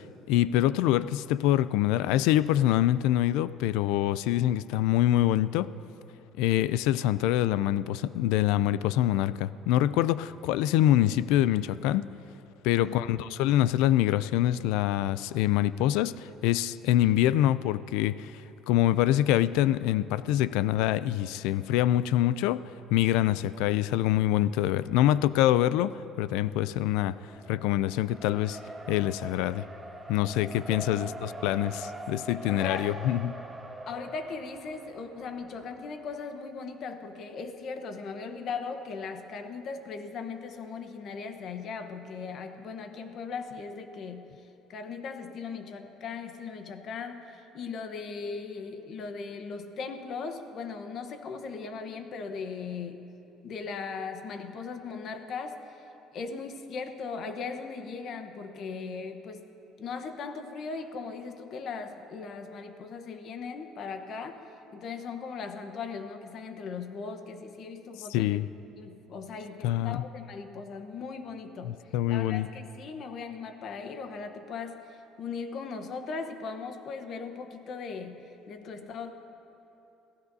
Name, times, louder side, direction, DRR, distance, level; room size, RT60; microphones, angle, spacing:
voice 1, 0.3-5.7 6.4-12.1 12.6-18.4 18.7-22.6 22.9-25.9 26.2-27.2 27.5-28.6 28.9-29.6 30.1-33.3 68.1-68.5 69.6-70.0 71.7-72.5, left 13 dB, 85° left, 16 dB, 0.3 m, -25 dB
voice 2, 12.7-13.1 30.4-31.1 32.3-32.9 33.9-44.3 44.7-53.0 53.4-59.5 59.8-64.4 64.7-68.5 68.8-79.1, left 5 dB, 40° left, 7 dB, 1.0 m, -38 dB
Race car auto racing, 27.1-36.2, right 2 dB, 10° right, 0.8 m, -43 dB
26.0 x 15.5 x 2.7 m, 3.0 s
cardioid pair, 160°, 0 cm